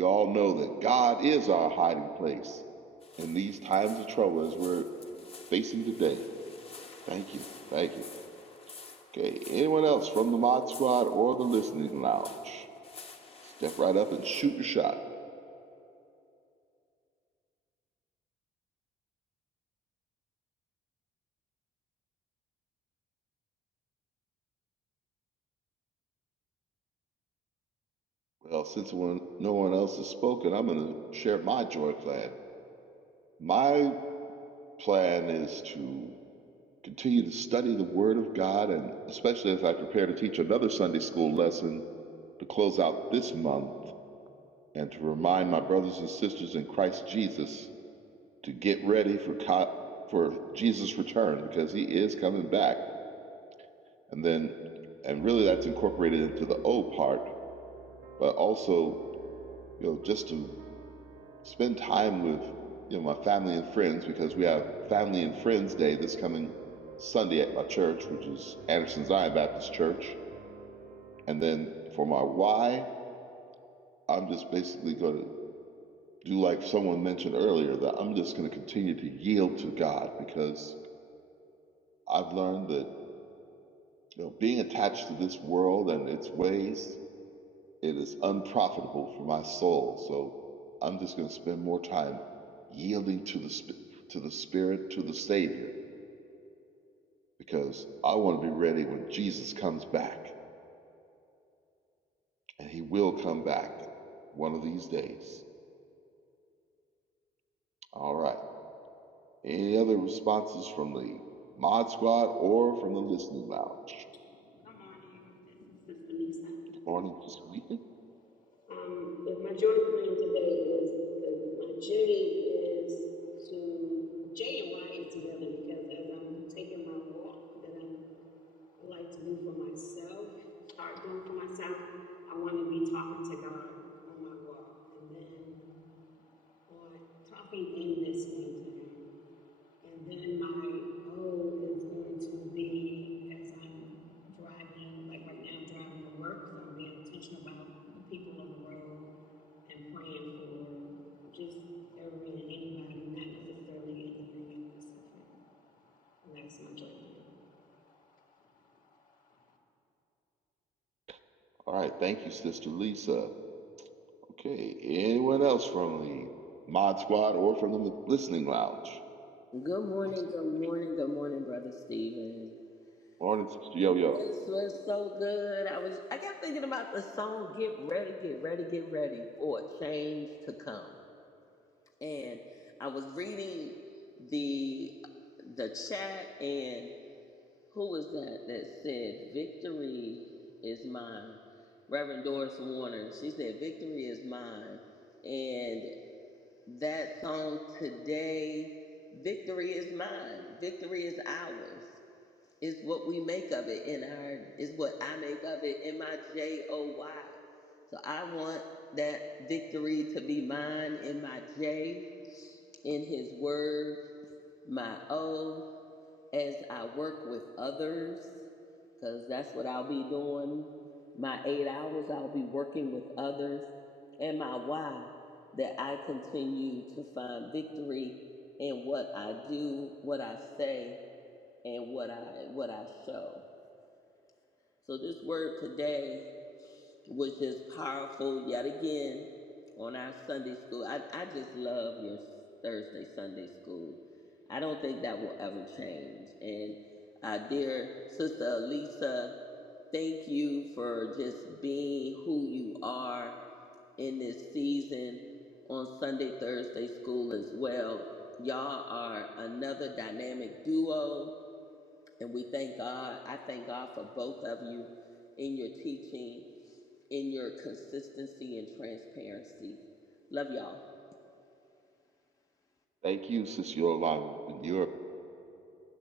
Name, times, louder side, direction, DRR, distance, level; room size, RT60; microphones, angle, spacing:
voice 1, 0.0-2.6 3.2-4.9 5.5-6.3 7.1-8.1 9.1-12.7 13.4-15.0 28.4-32.3 33.4-34.0 34.8-36.1 36.8-41.8 42.4-43.7 44.7-47.7 48.4-49.7 50.1-52.8 54.1-54.5 55.0-57.2 58.2-58.9 59.8-60.5 61.4-62.4 62.9-66.5 67.0-70.1 71.3-72.8 74.1-75.3 76.2-80.7 82.1-82.9 84.2-86.9 87.8-90.3 90.8-92.2 92.7-93.8 94.1-95.7 97.5-100.2 102.6-103.7 104.3-105.4 107.9-108.4 109.4-111.2 111.6-114.0 116.9-117.8 161.1-161.2 161.7-163.3 164.4-166.3 166.7-169.0 173.2-174.2 273.0-274.9, right 6 dB, 45° right, 10 dB, 0.5 m, -29 dB
sound 1, 3.0-14.4, left 4 dB, 35° left, 1.1 m, -50 dB
sound 2, 55.2-71.3, right 4 dB, 75° right, 1.3 m, -49 dB
voice 2, 114.6-116.5 118.7-120.9 121.2-123.0 123.4-127.4 127.6-128.0 128.8-130.5 130.8-131.8 132.3-135.6 136.7-139.1 139.8-144.0 144.2-149.1 149.7-151.1 151.3-155.3 156.2-157.3, left 2 dB, 55° left, 2 dB, 2.2 m, -37 dB
voice 3, 169.5-172.5 173.9-180.9 182.0-183.7 184.2-184.9 185.4-186.9 187.7-190.3 190.6-191.4 191.9-194.8 195.2-196.0 196.7-198.7 199.1-201.9 202.6-207.3 207.9-208.6 208.9-214.0 214.7-215.6 216.3-218.3 219.0-220.7 221.1-223.6 224.2-225.1 225.5-228.1 228.6-231.0 231.6-233.3 234.9-236.3 236.6-239.3 239.8-242.2 242.6-244.0 244.5-246.8 247.2-249.3 249.9-253.3 254.0-255.2 255.7-258.0 258.4-261.3 262.2-264.9 265.4-266.8 267.1-269.8 270.3-270.8, left 2 dB, 20° left, 4 dB, 0.7 m, -37 dB
12.0 x 6.1 x 9.4 m, 2.8 s
supercardioid pair, 75°, 16 cm